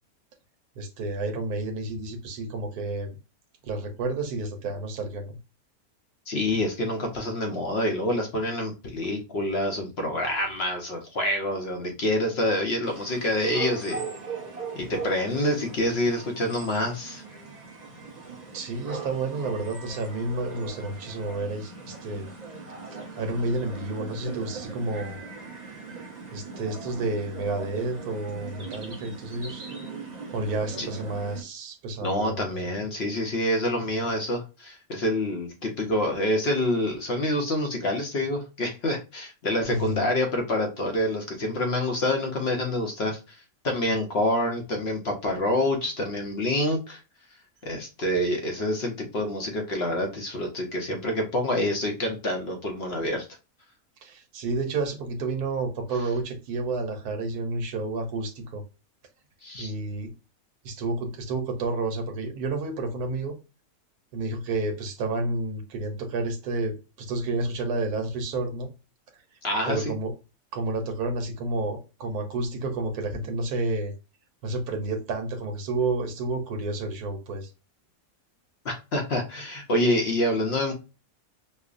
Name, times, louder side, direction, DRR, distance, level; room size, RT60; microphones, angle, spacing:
voice 1, 0.8-3.1 3.6-5.4 18.5-22.3 23.2-25.2 26.3-29.7 30.3-32.7 39.7-40.1 54.0-58.6 59.6-60.1 60.6-63.3 64.1-68.7 69.7-70.1 70.5-73.9 74.4-77.5, right 2 dB, 90° right, 6 dB, 1.3 m, -30 dB
voice 2, 6.3-14.0 14.7-17.2 30.8-30.9 32.0-43.4 43.6-47.0 47.6-53.2 59.4-59.7 69.4-69.8 78.6-80.7, left 1 dB, 55° left, 3 dB, 0.8 m, -27 dB
sound 1, 12.8-31.4, right 4 dB, 35° right, 0.8 m, -40 dB
5.3 x 2.1 x 2.4 m, 0.30 s
omnidirectional pair, 1.6 m